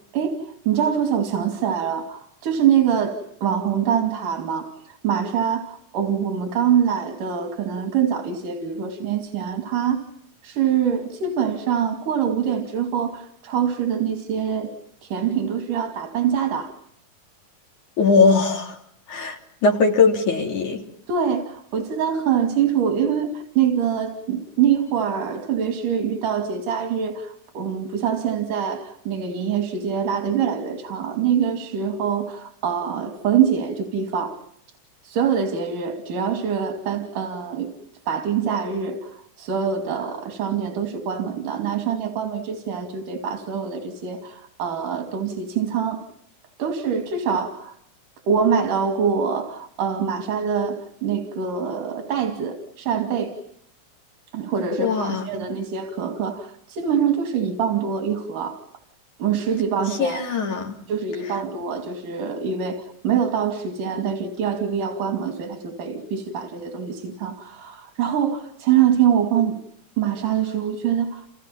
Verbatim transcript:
哎，你这样说起来，我想起来了，就是那个网红蛋挞嘛，玛莎，我我们刚来的可能更早一些，比如说十年前，它是基本上过了五点之后，超市的那些甜品都是要打半价的。哇，那会更便宜。对，我记得很清楚，因为那个那会儿，特别是遇到节假日，嗯，不像现在那个营业时间拉得越来越长。那个时候，呃，逢节就必放，所有的节日只要是翻呃法定假日，所有的商店都是关门的。那商店关门之前，就得把所有的这些呃东西清仓，都是至少我买到过呃玛莎的那个袋子扇贝，或者是螃哇，蟹的那些壳壳，基本上就是一磅多一盒，嗯，十几磅天钱。啊！就是一磅多，就是因为没有到时间，但是第二天要关门，所以他就被必须把这些东西清仓。然后前两天我逛玛莎的时候，觉得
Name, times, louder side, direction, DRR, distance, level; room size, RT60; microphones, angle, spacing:
voice 1, 0.1-4.7 5.0-10.0 10.4-14.7 15.0-16.8 21.1-34.4 35.0-37.7 38.1-46.0 46.6-47.7 48.3-53.3 54.3-58.6 59.2-60.2 60.9-69.6 70.0-71.3, right 8 dB, 90° right, 5 dB, 4.2 m, -24 dB
voice 2, 18.0-18.8 19.1-20.8 54.8-55.3 60.0-60.8, left 4 dB, 70° left, 2 dB, 4.9 m, -20 dB
29.5 x 29.5 x 5.8 m, 0.69 s
omnidirectional pair, 3.6 m